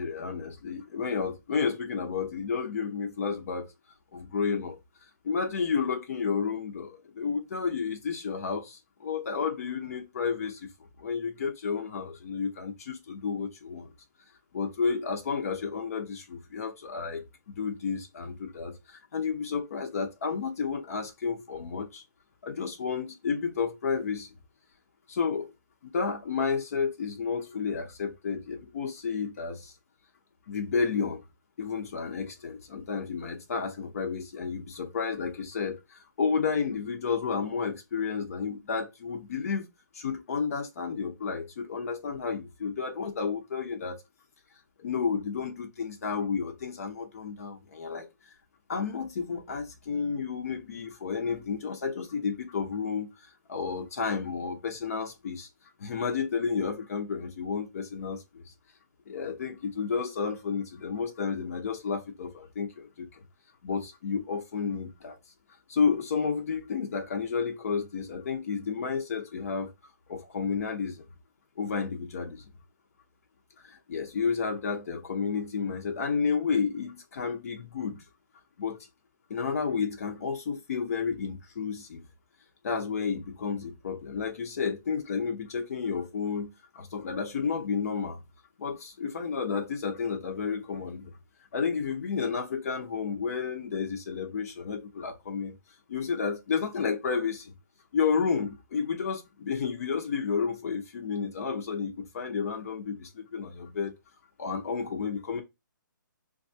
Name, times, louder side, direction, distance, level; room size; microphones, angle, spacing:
voice 1, 0.0-3.7 4.1-4.8 5.2-10.7 11.0-13.9 14.5-22.0 22.4-24.3 25.1-25.5 25.8-29.7 30.5-31.2 31.6-39.7 39.9-44.0 44.8-48.3 48.7-55.5 55.8-58.5 59.1-63.2 63.6-65.2 65.7-69.7 70.1-71.0 71.6-72.4 73.6-78.0 78.6-78.9 79.3-82.0 82.6-88.2 88.6-91.1 91.5-95.5 95.9-97.5 97.9-103.9 104.4-105.4, left 5 dB, 45° left, 0.8 m, -31 dB
5.2 x 2.4 x 2.7 m
hypercardioid pair, 160°, 11 cm